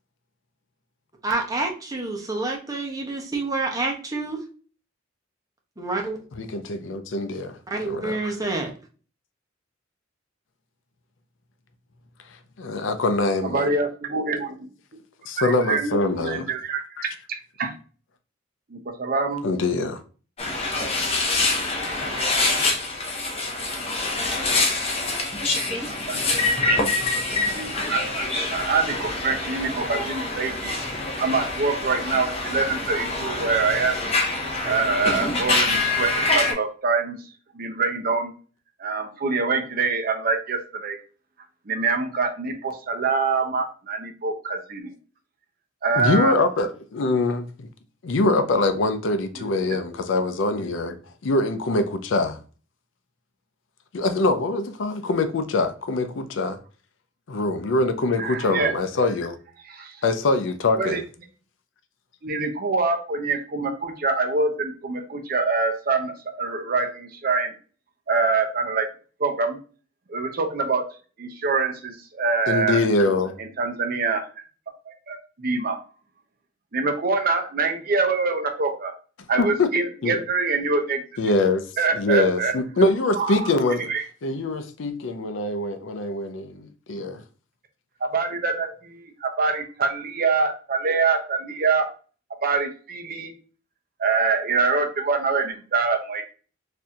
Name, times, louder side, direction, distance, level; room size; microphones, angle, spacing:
voice 1, 1.2-4.4 5.8-6.2 7.7-8.7, right 3 dB, 20° right, 0.8 m, -28 dB
voice 2, 6.3-8.4 12.6-13.7 15.3-16.5 17.0-17.1 19.4-20.0 45.9-47.7 48.0-52.4 53.9-56.6 57.3-59.4 60.0-61.0 72.5-73.4 79.4-79.7 80.0-80.2 81.2-81.6 81.9-83.9 84.2-87.2, left 2 dB, 75° left, 0.5 m, -24 dB
voice 3, 13.5-14.5 15.4-17.1 17.6-17.7 18.7-19.4 26.6-26.8 27.4-30.8 31.2-34.0 34.6-37.2 37.5-38.3 38.8-41.0 41.7-44.9 45.8-46.4 49.4-49.5 58.2-58.7 59.7-59.9 60.8-61.0 62.2-67.5 68.1-68.9 69.2-69.6 70.1-70.8 71.2-72.8 73.6-74.2 74.9-75.8 76.7-78.9 79.3-81.0 81.8-82.5 83.1-83.5 83.9-84.0 88.1-91.9 92.4-93.3 94.0-96.2, right 4 dB, 50° right, 0.6 m, -25 dB
sound 1, 20.4-36.5, left 2 dB, 30° left, 0.8 m, -25 dB
4.2 x 2.7 x 2.4 m
head